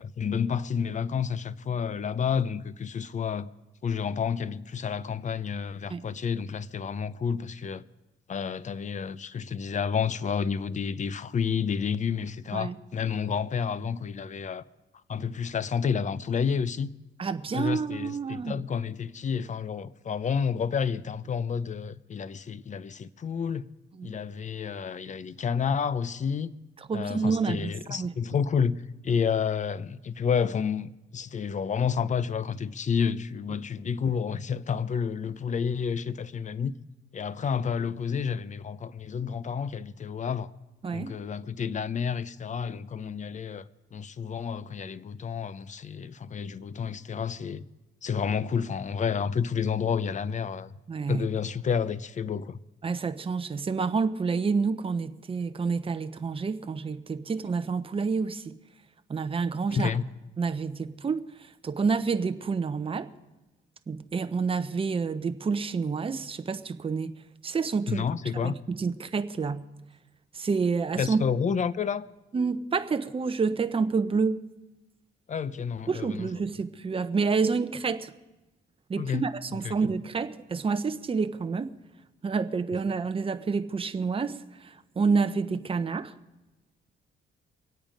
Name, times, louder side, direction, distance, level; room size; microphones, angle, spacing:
voice 1, 0.0-3.5 3.8-7.8 8.3-14.6 15.1-16.9 17.5-23.6 24.0-26.5 26.9-36.8 37.1-40.5 40.9-43.6 43.9-47.6 48.0-50.7 51.1-52.6 59.7-60.0 67.9-68.6 71.0-72.1 75.3-76.3 79.0-79.2 79.6-79.7, left 6 dB, 40° left, 0.6 m, -30 dB
voice 2, 17.2-18.6 24.0-24.1 26.8-28.1 40.8-41.1 50.9-51.3 52.8-58.5 59.1-59.9 60.4-63.1 63.9-67.1 67.4-68.1 68.4-69.6 70.3-71.2 72.3-74.4 75.9-78.1 78.9-81.8 82.2-86.1, right 5 dB, 25° right, 0.8 m, -28 dB
24.0 x 8.8 x 5.2 m
cardioid pair, 90°, 20 cm